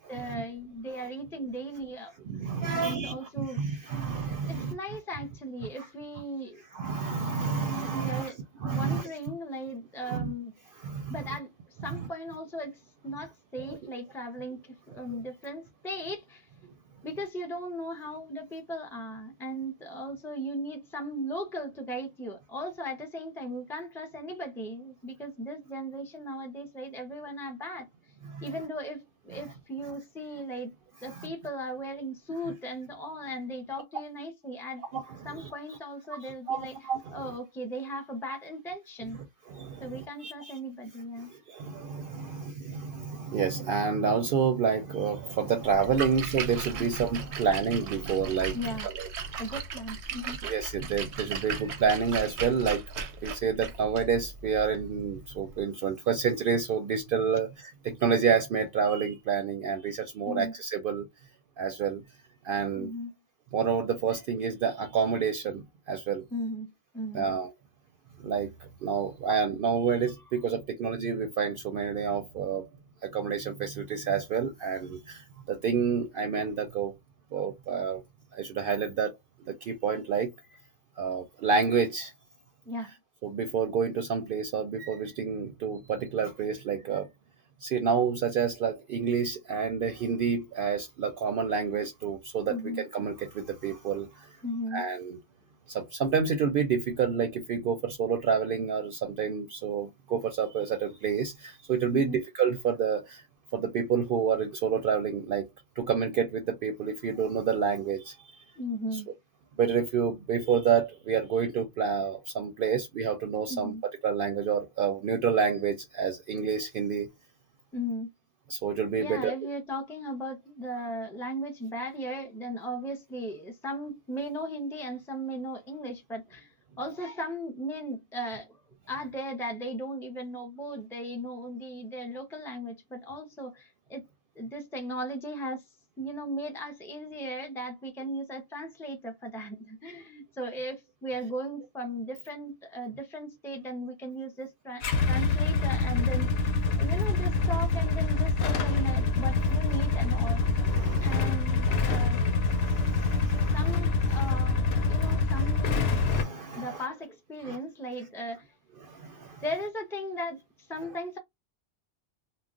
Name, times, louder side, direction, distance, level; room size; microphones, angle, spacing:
voice 1, 0.1-2.1 2.7-3.6 4.5-6.6 7.8-8.4 8.6-10.5 11.1-11.5 11.8-16.5 17.0-27.9 28.4-30.7 31.0-34.8 35.2-36.8 37.1-39.2 39.8-41.3 42.2-42.4 48.5-48.9 49.4-50.4 60.2-60.5 62.7-63.1 66.3-67.3 82.7-82.9 92.5-92.8 94.4-94.8 101.9-102.2 108.6-109.1 113.5-113.8 117.7-118.1 119.0-126.5 126.8-128.5 128.9-134.0 134.4-135.6 136.0-150.4 151.0-152.3 153.5-155.9 156.5-158.5 159.4-160.4 160.7-161.2, equal, 5° left, 0.5 m, -37 dB
voice 2, 2.2-4.7 6.7-8.3 8.6-9.1 10.1-10.3 10.8-11.2 13.7-13.9 28.2-28.4 29.3-29.5 31.1-31.3 34.9-35.8 36.1-37.3 39.5-40.5 41.2-48.6 49.0-49.1 50.4-52.8 53.2-61.1 61.6-62.0 62.4-62.9 63.5-66.2 67.1-67.5 68.2-72.7 73.0-76.9 77.3-78.0 78.3-79.2 79.5-80.3 81.0-82.1 83.2-87.1 87.6-94.3 94.7-95.2 95.7-103.2 103.5-105.5 105.8-108.2 108.9-109.0 109.6-113.7 114.0-117.1 118.5-119.3 150.7-151.3 152.5-153.6 155.0-155.1 156.0-156.8 157.4-157.6 158.8-159.4, right 6 dB, 60° right, 0.7 m, -29 dB
Splash splatter, 45.7-55.6, right 5 dB, 90° right, 0.9 m, -38 dB
Motorcycle / Engine starting / Idling, 144.8-156.2, left 3 dB, 70° left, 0.8 m, -25 dB
2.3 x 2.1 x 3.5 m
omnidirectional pair, 1.1 m